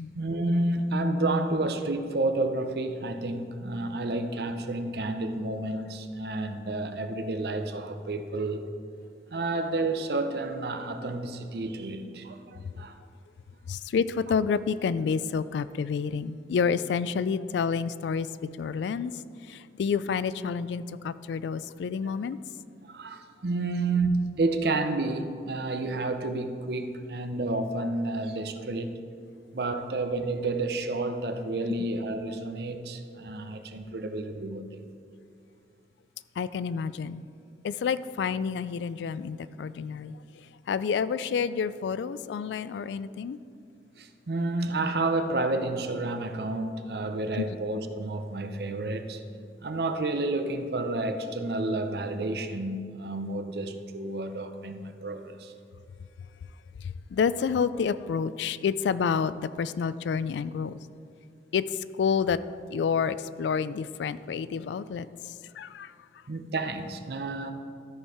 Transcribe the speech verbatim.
Mm, I'm drawn to a street photography. I think uh, I like capturing candid moments and uh, everyday lives of the people. Uh, there's certain uh, authenticity to it. Street photography can be so captivating. You're essentially telling stories with your lens. Do you find it challenging to capture those fleeting moments? Mm, it can be. Uh, you have to be quick and often uh, desperate. But uh, when you get a shot that really uh, resonates, uh, it's incredibly rewarding. I can imagine. It's like finding a hidden gem in the ordinary. Have you ever shared your photos online or anything? Mm, I have a private Instagram account uh, where I post some of my favorites. I'm not really looking for uh, external uh, validation, uh, more just to uh, document my progress. That's a healthy approach. It's about the personal journey and growth. It's cool that you're exploring different creative outlets. Mm, Thanks. Uh,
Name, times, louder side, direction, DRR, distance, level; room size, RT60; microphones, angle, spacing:
voice 1, 0.0-8.7 9.3-12.9 22.0-22.1 22.8-29.0 29.5-34.8 44.0-49.2 49.6-55.5 66.3-67.5, right 2 dB, 65° right, 8 dB, 0.6 m, -30 dB
voice 2, 13.7-19.1 19.4-22.4 36.4-37.2 37.6-43.4 47.4-47.5 56.8-60.8 61.5-62.4 62.7-65.9, left 6 dB, 80° left, 15 dB, 0.3 m, -29 dB
13.0 x 4.4 x 4.8 m, 2.3 s
head